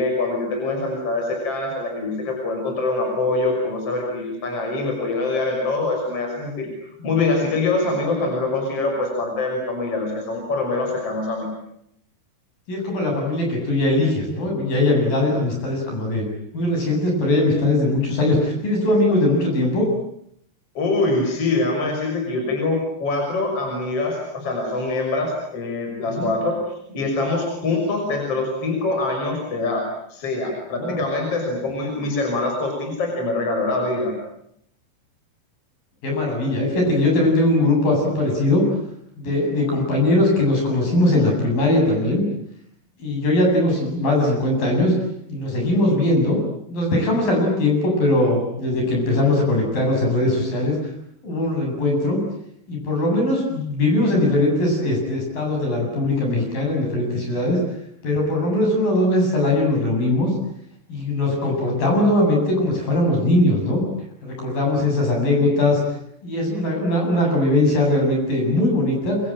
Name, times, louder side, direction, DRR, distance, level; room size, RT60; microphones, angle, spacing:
voice 1, 0.0-6.7 7.0-11.5 20.7-26.6 26.9-34.1, left 3 dB, 35° left, 2 dB, 7.0 m, -24 dB
voice 2, 12.7-16.3 16.5-19.9 26.1-26.3 30.8-31.0 36.0-38.6 39.2-42.3 43.0-44.9 45.3-46.4 46.7-50.8 51.2-52.2 52.7-57.6 58.0-60.3 60.9-63.8 64.2-65.8 66.2-69.2, left 1 dB, 55° left, 0 dB, 9.6 m, -20 dB
27.0 x 25.0 x 8.9 m, 0.71 s
omnidirectional pair, 4.9 m